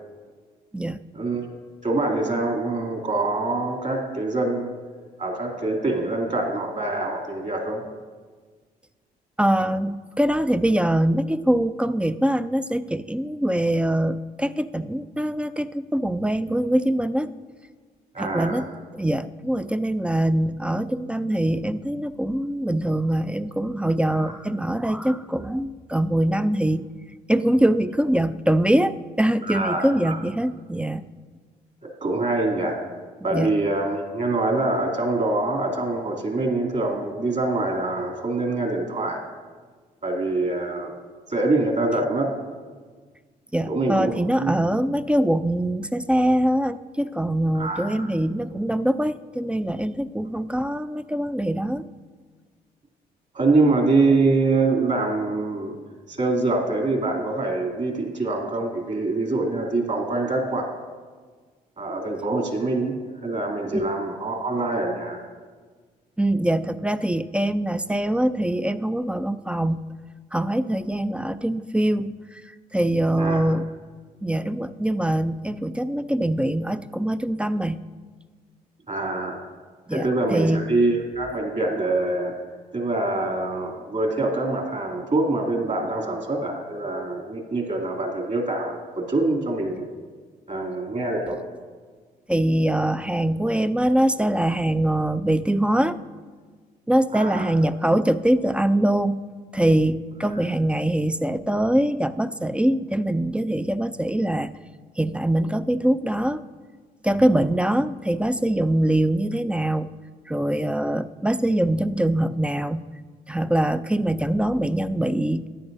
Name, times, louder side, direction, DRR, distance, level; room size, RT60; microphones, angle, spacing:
voice 1, 1.1-1.5 1.8-4.7 5.2-7.8 18.1-18.7 29.4-30.2 32.0-32.8 33.2-39.2 40.0-40.9 41.3-42.3 43.7-44.1 44.4-44.5 47.5-48.1 53.3-55.8 56.1-60.8 61.8-63.0 63.2-65.2 73.2-73.4 78.9-79.4 79.9-82.3 82.7-89.9 90.5-91.4 97.1-97.5 100.3-100.4, right 2 dB, 45° right, 1 dB, 2.7 m, -24 dB
voice 2, 9.4-17.3 18.2-26.9 27.3-31.1 33.3-33.5 43.5-51.8 63.7-63.9 66.2-69.8 70.3-72.2 72.7-73.7 74.2-77.8 79.9-80.6 92.3-96.0 96.9-99.2 99.5-104.5 105.0-106.4 107.0-109.9 110.3-112.8 113.3-115.5, right 1 dB, 5° right, 12 dB, 0.4 m, -23 dB
14.0 x 10.0 x 2.6 m, 1.5 s
supercardioid pair, 65°, 17 cm